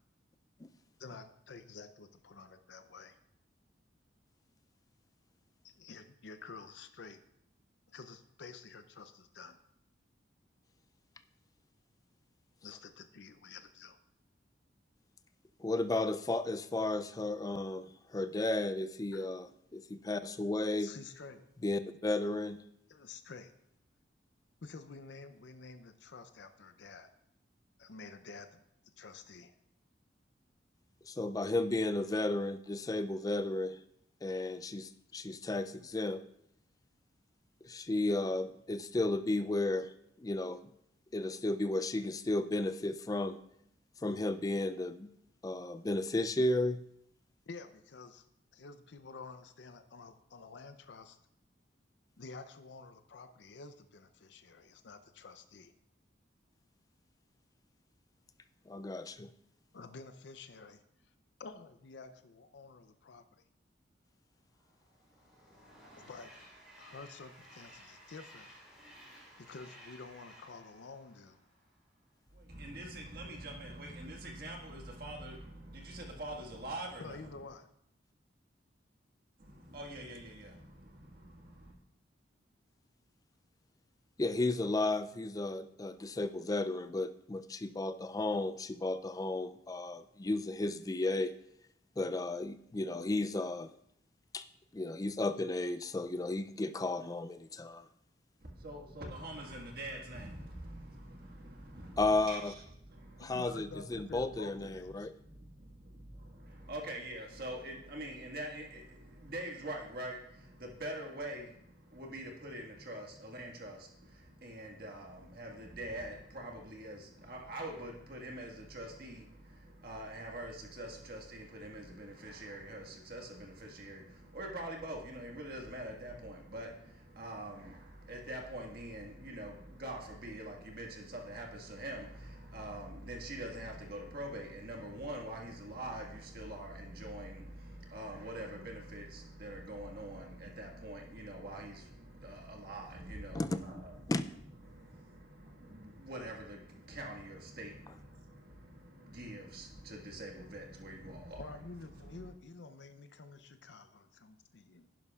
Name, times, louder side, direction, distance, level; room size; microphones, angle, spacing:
voice 1, 1.0-3.2 5.6-7.2 7.9-9.6 12.6-14.0 19.1-19.3 20.8-21.4 22.9-23.5 24.6-27.1 27.8-28.6 29.0-29.5 47.5-48.3 48.5-51.2 52.2-55.7 59.7-60.8 61.4-63.4 66.0-66.3 66.8-68.5 69.4-71.4 77.0-77.7 103.2-105.1 151.4-154.9, left 4 dB, 70° left, 0.5 m, -50 dB
voice 2, 15.6-20.9 21.6-22.6 31.1-33.8 34.2-36.2 37.6-39.9 40.2-40.7 41.1-43.4 44.0-45.1 45.4-46.8 58.7-59.3 84.2-91.3 92.0-93.7 94.3-94.4 94.7-97.9 102.0-102.5 103.2-105.1 143.3-143.6 144.1-144.3, left 2 dB, 20° left, 0.3 m, -33 dB
Train, 64.5-72.0, equal, 5° right, 3.5 m, -57 dB
voice 3, 72.3-77.2 79.4-81.8 98.4-103.4 103.9-144.1 144.6-151.5 152.0-152.3, right 1 dB, 55° right, 1.7 m, -45 dB
11.0 x 11.0 x 2.4 m
head